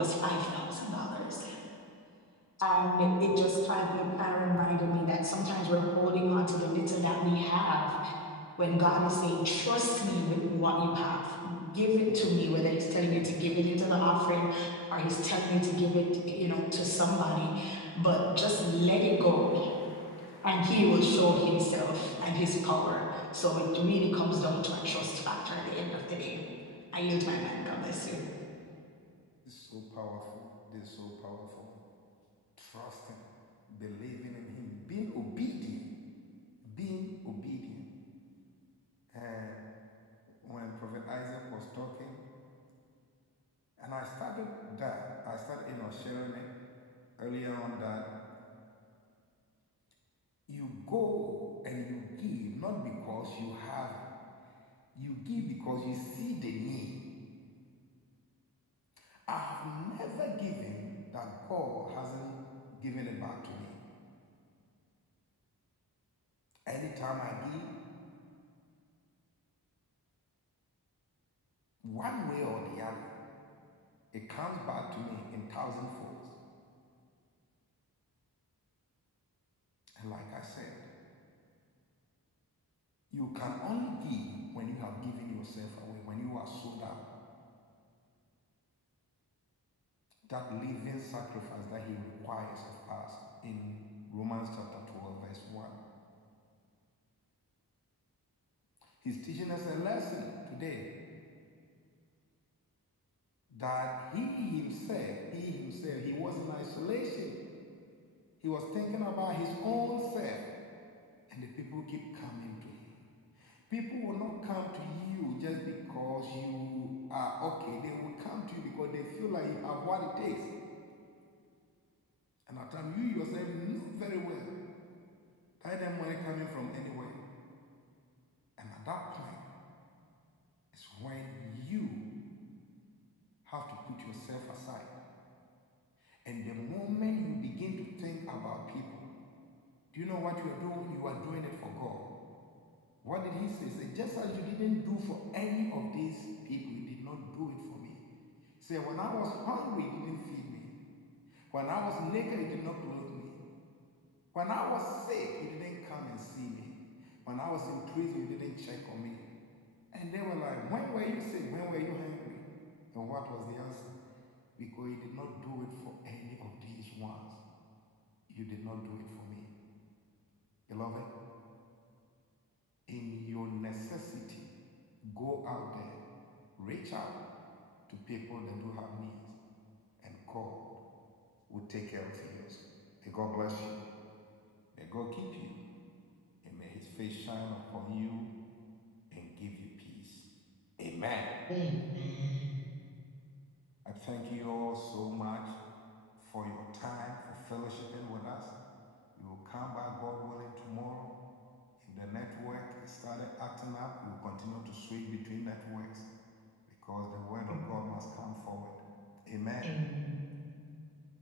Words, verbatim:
was five thousand dollars. Um, it, it just kind of, kind of reminded me that sometimes we're holding on to the little that we have when God is saying, trust me with what you have. Give it to me, whether he's telling you to give it into the offering or he's telling you to give it, you know, to somebody. But just let it go and he will show himself and his power. So it really comes down to a trust factor at the end of the day. I yield my mind. God bless you. This is so powerful. This is so powerful. Trusting, believing in him, being obedient, being obedient. And when Prophet Isaac was talking, and I started that, I started, you know, sharing it earlier on that you go and you give, not because you have it. You give because you see the need. I have never given that God hasn't given it back to me. Anytime I give, one way or the other, it comes back to me in thousand folds. And like I said, you can only give when you have given yourself away, when you are sold out. That living sacrifice that he requires of us in Romans chapter twelve, verse one. He's teaching us a lesson today that he himself, he himself, he was in isolation. He was thinking about his own self, and the people keep coming to him. People will not come to you just because you are okay. They will come to you because they feel like you have what it takes. And at times you yourself know very well that there money coming from anywhere. And at that point, it's when you have to put yourself aside. And the moment you begin to think about people, do you know what you are doing? You are doing it for God. What did he say? He said, just as you didn't do for any of these people, you did not do it for me. He said, when I was hungry, you didn't feed me. When I was naked, you did not clothe me. When I was sick, you didn't come and see me. When I was in prison, you didn't check on me. And they were like, when were you sick? When were you hungry? And what was the answer? Because you did not do it for any of these ones. You did not do it for me. Beloved, in your necessity, go out there, reach out to people that do have needs, and God will take care of yours. May God bless you. May God keep you. And may his face shine upon you and give you peace. Amen. Amen. I thank you all so much for your time, for fellowshipping with us. We will come back, God willing, tomorrow. If the network started acting up, we will continue to switch between networks because the word of God must come forward. Amen. Amen.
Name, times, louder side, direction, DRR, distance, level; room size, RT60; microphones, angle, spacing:
voice 1, 0.0-1.6 2.6-8.1 8.6-19.7 20.4-26.4 26.9-28.2, left 1 dB, 45° left, -2 dB, 1.4 m, -29 dB
voice 2, 19.8-20.5 29.5-31.8 32.6-33.2 33.7-35.9 36.6-37.8 39.1-39.6 40.4-42.2 43.8-46.5 47.2-48.0 50.5-54.0 55.0-57.0 59.0-62.4 62.8-63.7 66.7-67.7 71.8-73.1 74.1-76.1 80.0-80.8 83.1-87.0 90.3-93.2 93.4-93.8 94.1-95.7 99.0-100.8 103.5-107.4 108.4-110.4 111.3-112.8 113.4-120.5 122.5-124.5 125.6-127.2 128.6-129.4 130.7-132.0 133.5-134.9 136.1-139.0 139.9-142.0 143.0-147.9 148.6-150.7 151.3-153.3 154.3-156.7 157.0-159.2 159.9-162.4 162.9-163.8 164.6-167.3 168.3-169.5 170.7-171.1 172.9-174.4 175.0-176.0 176.6-177.1 177.9-179.2 180.0-180.7 181.5-182.6 183.0-183.8 184.8-185.6 186.4-188.3 189.1-190.2 190.8-191.3 193.9-195.6 196.2-198.5 199.2-201.1 201.9-206.0 206.8-208.7 209.3-209.7, left 3 dB, 70° left, 1 dB, 0.6 m, -39 dB
voice 3, 191.5-192.7 209.6-210.4, right 1 dB, 15° left, -5 dB, 1.8 m, -36 dB
14.0 x 4.7 x 3.4 m, 2.4 s
wide cardioid pair, 60°, 39 cm